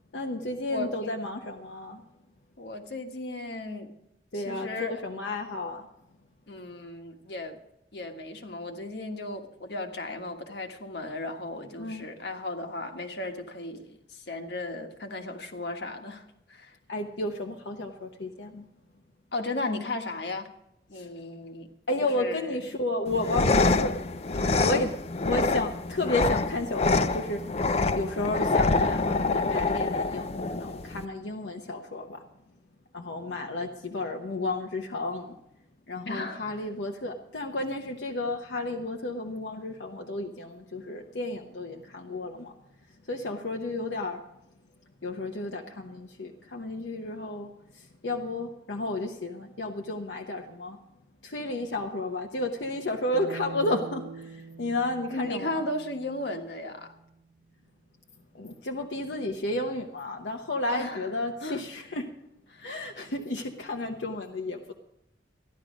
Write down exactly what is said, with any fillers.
那你最近都在我平忙什么？我最近其对呀，做什实么爱好啊？嗯也也没什么，我最近就我比较宅嘛，我不太出门，然后我就是嗯，爱好的话，没事儿就可以闲着看看小说啥的。哎，有什么好小说推荐吗？哦，真的？你看啥呀？你就哎呀，我跟你是说，我吧，我特，我也我想特别想看小说，就是有时候想着然后练练练练英文，然后看看英文小说吧。然后买了几本《暮光之城》，然后《哈啊，利波特》，但关键是这个《哈利波特》和《暮光之城》我都已经就是电影都已经看过了嘛，所以小说就有点有时候就有点看不进去，看不进去之后，要不，然后我就寻思，要不就买点什么推理小说吧，结果推理小说又看不懂。你呢？你看什么？你看的都是英文的呀？这不逼自己学英语吗？但后来觉得其实你看看中文的也不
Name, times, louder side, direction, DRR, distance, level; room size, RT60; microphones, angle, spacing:
voice 1, 0.1-2.0 4.3-4.7 5.0-5.9 11.8-12.0 16.9-18.6 20.9-21.1 21.9-24.0 24.6-27.6 27.9-32.2 32.9-35.4 35.9-42.5 43.1-44.2 45.0-50.8 51.2-55.6 58.3-62.1 62.6-64.7, left 2 dB, 90° left, 2 dB, 1.0 m, -32 dB
voice 2, 0.7-1.2 2.6-3.9 4.3-5.1 6.5-7.6 7.9-16.8 19.3-20.5 20.9-21.7 22.1-22.6 36.0-36.4 55.1-56.9 60.7-61.1 61.4-61.6 62.5-62.9, left 2 dB, 70° left, 5 dB, 1.5 m, -35 dB
sound 1, 23.1-31.1, left 3 dB, 35° left, 0.5 m, -26 dB
sound 2, 53.1-57.2, right 3 dB, 70° right, 0.5 m, -44 dB
14.5 x 11.5 x 5.1 m, 0.83 s
head